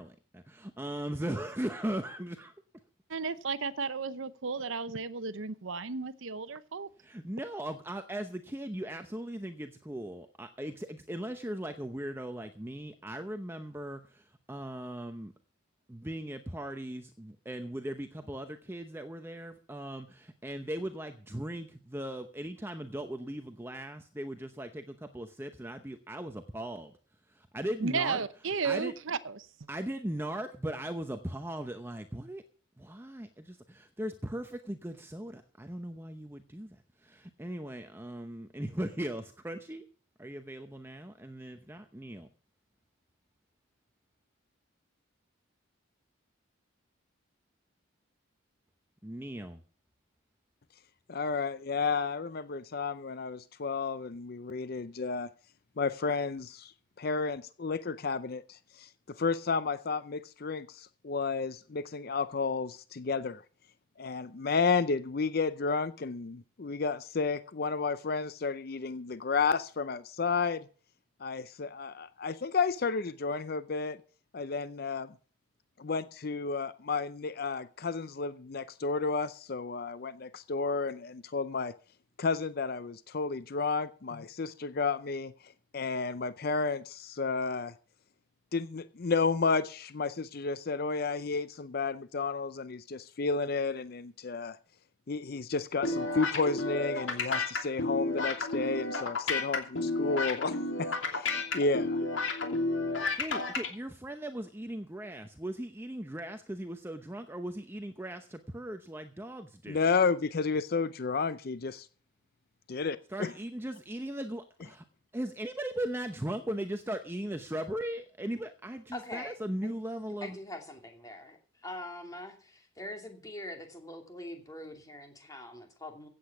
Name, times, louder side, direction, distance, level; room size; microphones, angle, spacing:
voice 1, 0.0-2.5 7.0-15.3 15.9-26.9 27.3-28.2 28.6-28.9 29.7-32.4 32.8-39.9 40.2-42.3 49.0-49.6 102.9-109.8 113.1-114.8 115.1-120.4, right 1 dB, 10° right, 0.8 m, -38 dB
voice 2, 3.1-6.9 27.8-29.5, right 5 dB, 75° right, 0.8 m, -33 dB
voice 3, 51.1-55.3 55.8-56.7 57.0-63.4 64.0-70.6 71.2-74.0 74.3-75.1 75.8-81.7 82.2-85.3 85.7-87.7 88.5-94.6 95.1-102.0 109.7-111.9 112.7-113.3, left 4 dB, 50° left, 0.5 m, -32 dB
sound 1, 95.8-103.7, left 3 dB, 65° left, 2.8 m, -31 dB
voice 4, 118.9-119.3 119.6-119.7 120.2-126.1, left 1 dB, 15° left, 2.8 m, -43 dB
16.0 x 8.6 x 6.0 m
head